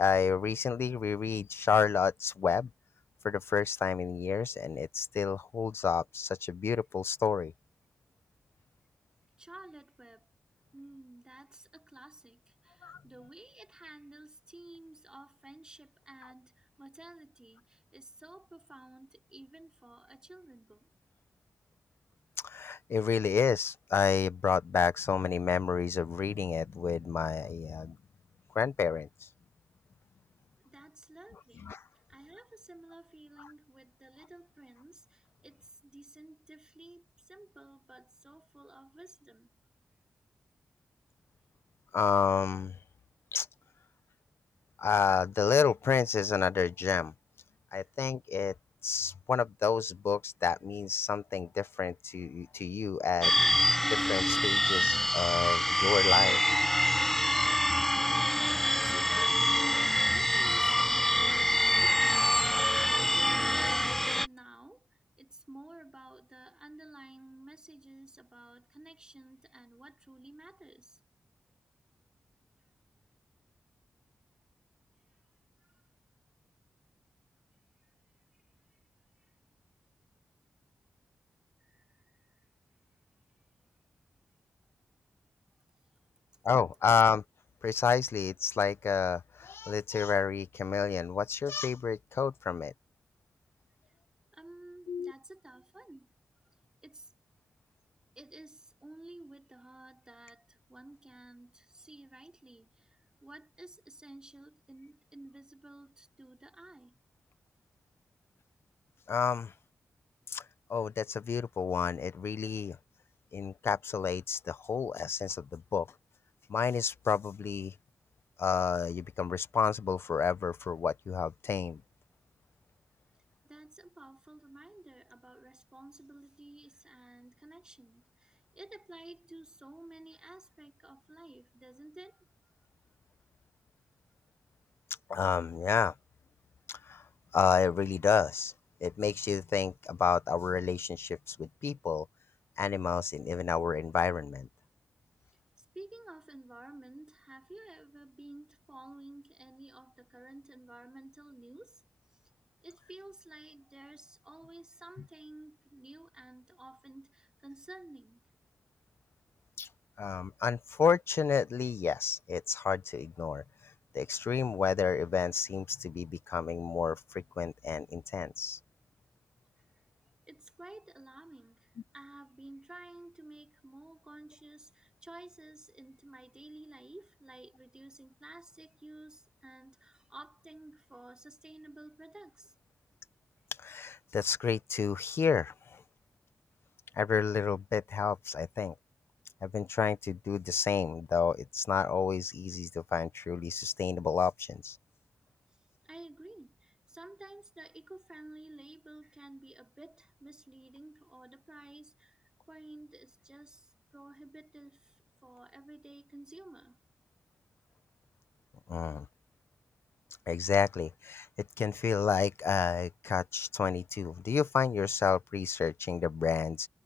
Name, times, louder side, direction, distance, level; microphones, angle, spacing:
voice 1, 0.0-2.7 3.2-7.5 12.8-13.0 22.4-28.0 28.5-29.3 31.6-31.8 41.9-42.8 43.3-43.5 44.8-47.1 47.7-48.5 48.8-53.3 53.9-56.4 86.4-87.2 87.6-92.7 94.9-95.1 109.1-109.5 110.3-110.4 110.7-112.8 113.3-115.9 116.5-117.7 118.4-121.8 135.1-135.9 136.7-137.0 137.3-138.5 138.8-142.1 142.6-144.5 159.6-159.7 160.0-163.4 163.9-168.6 183.6-185.5 187.0-188.7 189.4-194.8 208.7-209.0 210.3-211.3 211.6-216.7, left 6 dB, 70° left, 0.8 m, -30 dB
voice 2, 9.4-10.3 10.7-20.9 30.6-39.5 47.8-47.9 52.7-52.8 58.3-59.5 59.8-61.4 61.8-63.8 64.2-71.0 81.6-82.2 85.8-85.9 93.9-94.0 94.3-96.1 96.8-97.1 98.2-107.0 123.4-132.2 145.6-151.8 152.1-152.2 152.6-158.2 169.6-169.7 170.3-182.5 195.5-206.8, right 2 dB, 20° right, 3.8 m, -52 dB
sound 1, 53.2-64.3, left 1 dB, 5° left, 0.4 m, -26 dB
wide cardioid pair, 85°, 4 cm